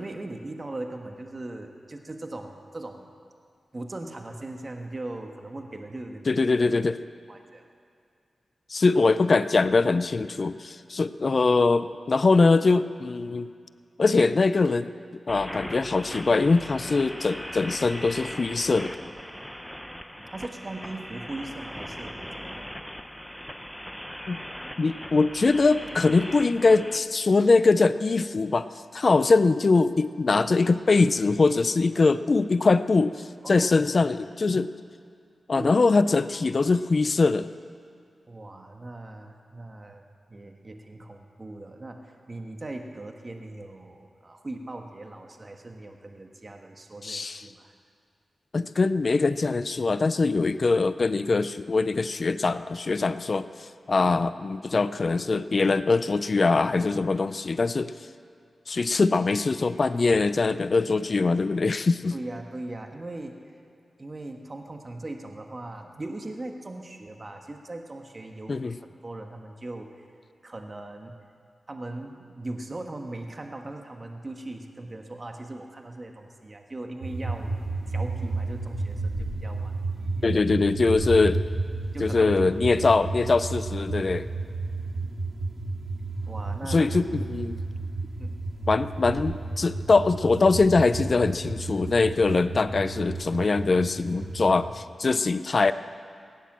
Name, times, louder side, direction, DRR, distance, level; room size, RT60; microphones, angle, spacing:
voice 1, 0.0-3.1 3.7-6.4 7.3-7.6 20.2-22.8 33.4-33.8 35.6-35.7 38.3-40.0 40.3-47.7 62.1-63.4 64.0-70.1 70.4-71.2 71.7-77.6 77.9-80.3 81.9-82.5 82.7-82.8 84.2-84.4 86.3-86.9 88.2-88.4, right 2 dB, 40° right, 4 dB, 1.5 m, -39 dB
voice 2, 6.3-7.0 8.7-13.5 14.0-14.9 15.3-18.9 24.3-24.4 24.8-28.7 28.9-33.2 33.5-34.7 35.5-37.5 47.0-47.4 48.5-57.9 58.7-62.1 68.5-68.7 80.2-81.4 82.0-84.3 86.7-87.6 88.7-95.7, left 3 dB, 55° left, 14 dB, 0.5 m, -22 dB
sound 1, 15.3-27.0, equal, 5° left, 0.8 m, -39 dB
sound 2, 77.0-94.6, right 3 dB, 85° right, 3.7 m, -32 dB
17.0 x 10.5 x 7.5 m, 2.3 s
supercardioid pair, 40°, 0 cm